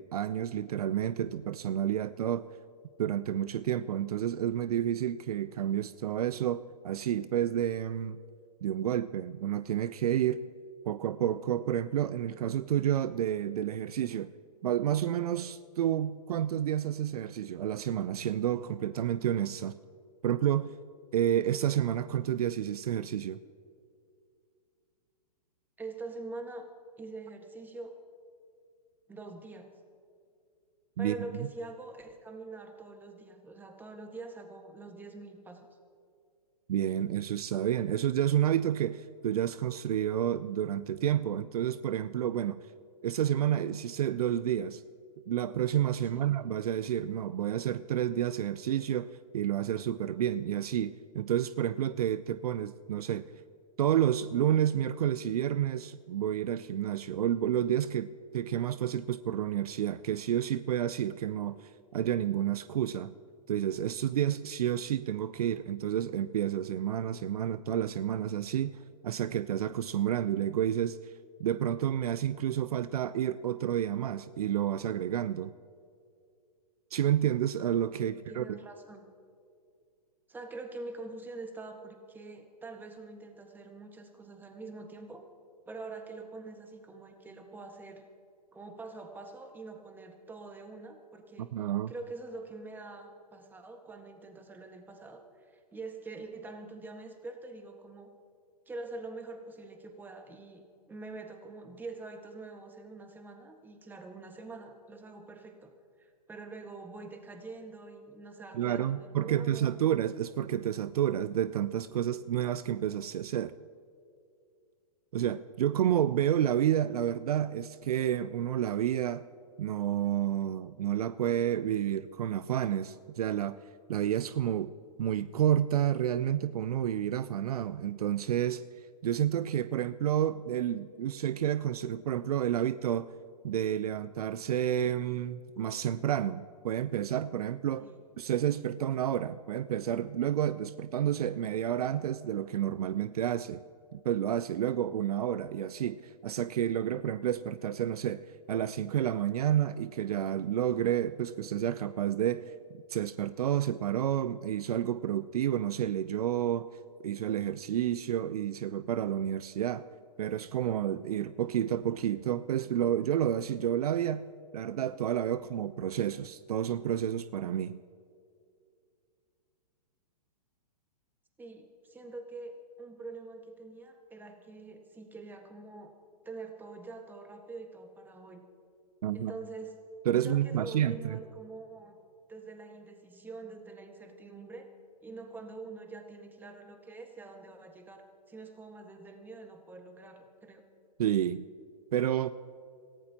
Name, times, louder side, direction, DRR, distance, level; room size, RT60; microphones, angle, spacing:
voice 1, 0.0-2.4 3.0-8.2 8.6-10.4 10.9-14.3 14.6-19.7 20.2-20.7 21.1-23.4 31.0-31.1 36.7-42.6 43.0-44.8 45.3-53.3 53.8-63.2 63.5-68.8 69.0-71.1 71.4-75.5 76.9-78.4 91.4-91.9 108.5-113.5 115.1-119.2 119.6-123.6 123.9-128.6 129.0-133.1 133.4-137.9 138.2-143.6 143.9-156.7 157.0-159.9 160.2-164.3 164.5-167.8 179.0-179.3 180.1-181.2 191.0-191.5 191.9-192.3, right 10 dB, 65° right, 15 dB, 0.5 m, -30 dB
voice 2, 25.8-26.7 27.0-28.0 29.1-29.7 31.0-35.7 46.1-46.3 78.0-79.0 80.3-85.2 85.7-88.0 88.5-91.5 91.9-98.1 98.7-105.7 106.0-109.8 137.8-138.0 171.4-175.9 176.2-178.4 179.1-179.7 180.2-182.0 182.3-184.7 185.0-190.6, right 3 dB, 10° right, 4 dB, 1.6 m, -45 dB
27.0 x 15.0 x 2.9 m, 2.4 s
hypercardioid pair, 130°, 21 cm